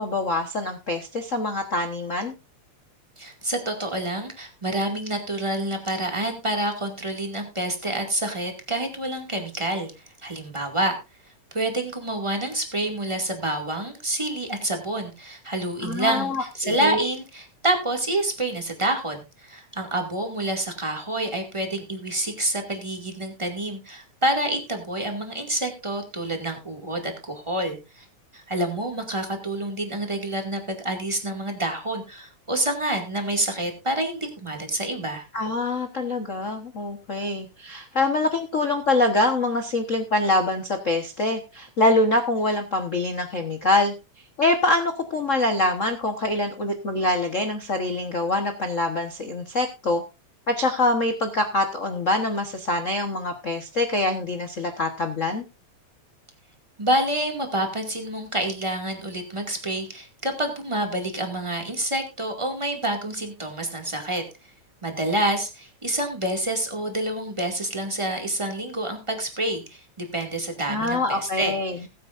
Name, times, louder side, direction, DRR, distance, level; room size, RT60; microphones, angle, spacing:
voice 1, 0.0-2.3 15.8-17.1 35.3-43.9 44.4-50.0 50.5-55.4 70.7-71.8, left 2 dB, 75° left, 6 dB, 0.7 m, -24 dB
voice 2, 3.2-9.9 10.2-11.0 11.5-28.0 28.3-35.2 56.8-64.2 64.8-71.5 71.8-71.9, right 1 dB, 10° right, 3 dB, 1.8 m, -28 dB
20.5 x 8.6 x 2.5 m, 0.27 s
omnidirectional pair, 3.4 m